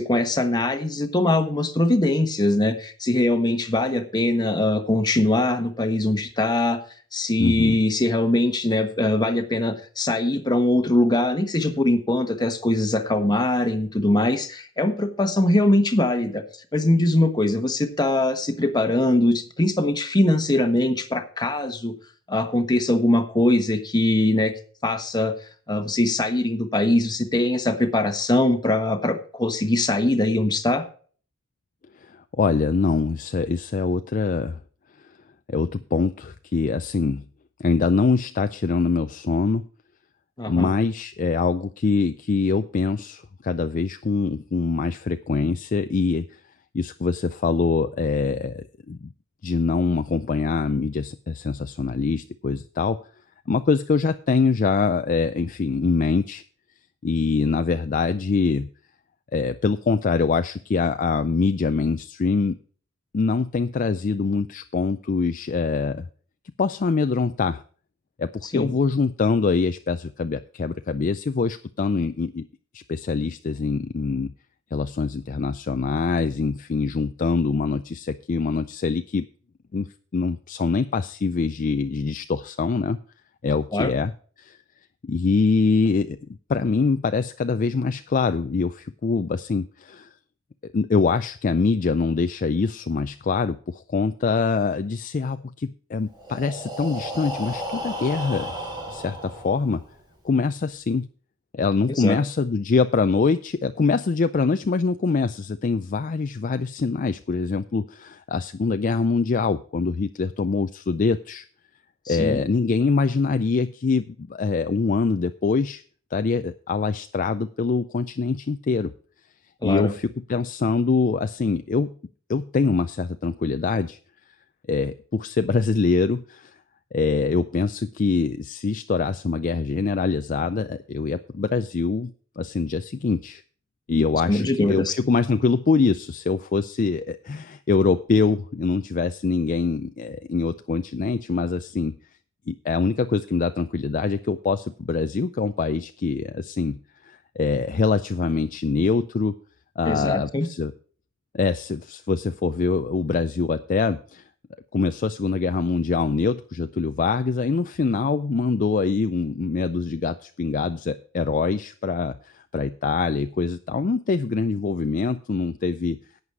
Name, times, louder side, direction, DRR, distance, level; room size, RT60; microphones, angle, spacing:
voice 1, 0.0-6.8 7.1-16.4 16.7-21.9 22.3-24.5 24.8-25.3 25.7-30.8 40.4-40.7 68.5-68.7 83.7-83.9 101.9-102.2 112.1-112.4 119.6-119.9 134.3-134.9 149.9-150.5, left 1 dB, 20° left, 7 dB, 1.2 m, -22 dB
voice 2, 7.4-7.8 32.0-34.6 35.5-37.2 37.6-39.6 40.5-46.4 46.7-49.1 49.4-53.0 53.5-56.4 57.0-58.7 59.3-62.5 63.1-66.1 66.6-67.6 68.2-72.5 72.7-74.3 74.7-79.3 79.7-79.9 80.1-83.0 83.4-84.1 84.4-84.6 85.0-86.2 86.5-90.1 90.6-98.5 98.9-99.8 100.2-101.1 101.5-111.4 112.1-115.8 116.1-118.9 119.6-121.9 122.3-124.0 124.7-126.5 126.9-133.4 133.9-142.0 142.5-146.8 147.0-149.3 149.8-150.7 151.3-154.2 154.7-166.0, left 4 dB, 40° left, 10 dB, 0.4 m, -24 dB
Breathing, 96.1-100.0, equal, 20° right, 5.0 m, -34 dB
11.0 x 8.1 x 4.7 m, 0.43 s
head